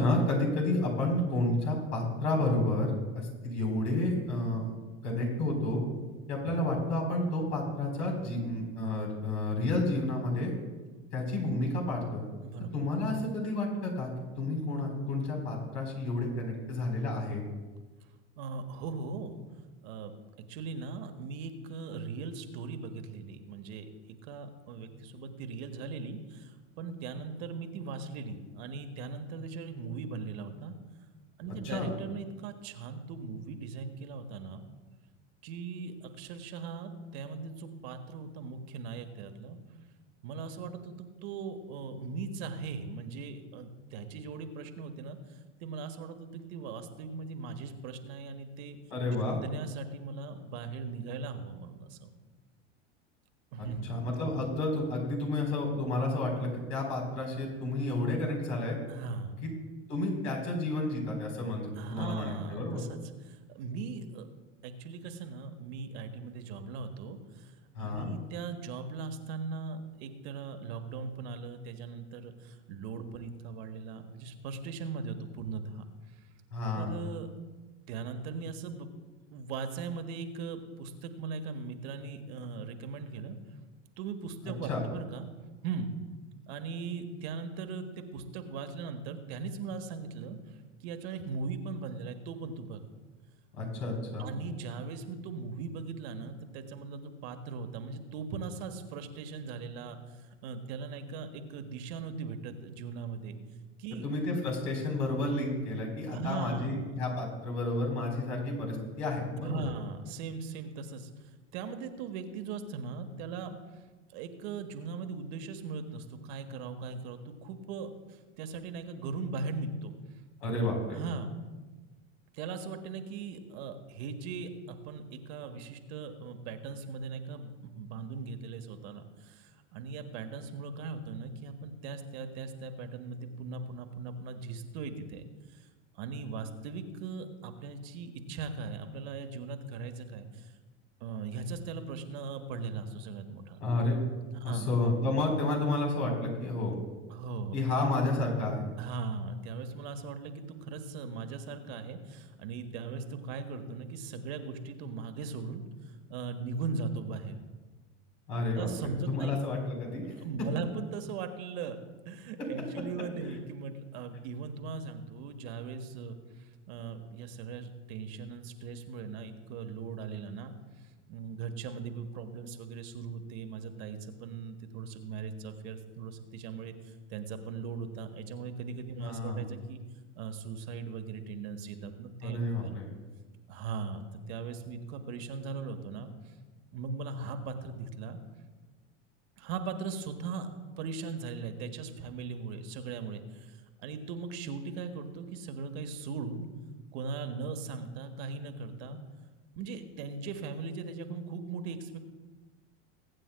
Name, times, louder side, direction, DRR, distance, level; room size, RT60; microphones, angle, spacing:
voice 1, 0.0-4.7 5.0-5.8 6.3-10.5 11.1-12.2 12.7-14.1 14.4-17.4 31.6-31.9 48.9-49.4 53.9-58.8 59.4-59.5 59.9-62.8 67.7-68.1 76.5-76.9 84.4-84.8 93.6-94.3 104.0-109.7 120.4-121.0 143.6-144.0 144.4-146.7 147.5-148.7 158.3-158.7 159.1-160.0 179.0-179.4 182.2-182.8, left 2 dB, 70° left, 0 dB, 4.2 m, -31 dB
voice 2, 6.4-6.8 12.4-12.7 18.4-19.4 19.8-20.2 20.5-30.7 31.4-34.7 35.4-39.6 40.2-45.2 45.6-48.8 49.3-52.1 53.5-53.9 58.9-59.4 61.7-63.0 63.2-64.3 64.6-67.5 67.8-75.8 76.7-77.3 77.9-78.9 79.3-83.4 84.0-85.3 85.6-85.9 86.5-90.4 90.8-92.8 94.2-100.0 100.4-103.3 103.8-104.1 106.1-106.9 109.4-111.1 111.5-113.6 114.1-119.9 120.6-121.3 122.3-135.3 135.5-135.6 135.9-140.5 141.0-143.6 144.3-144.7 147.1-147.6 148.8-155.6 156.1-157.4 158.5-159.4 160.0-161.8 162.0-170.5 171.1-179.8 180.2-182.8 183.5-186.3 186.7-188.2 189.4-190.5 190.8-196.4 196.9-199.0 199.6-202.0, right 5 dB, 60° right, 7 dB, 1.3 m, -39 dB
22.5 x 8.9 x 2.3 m, 1.3 s
hypercardioid pair, 90°, 36 cm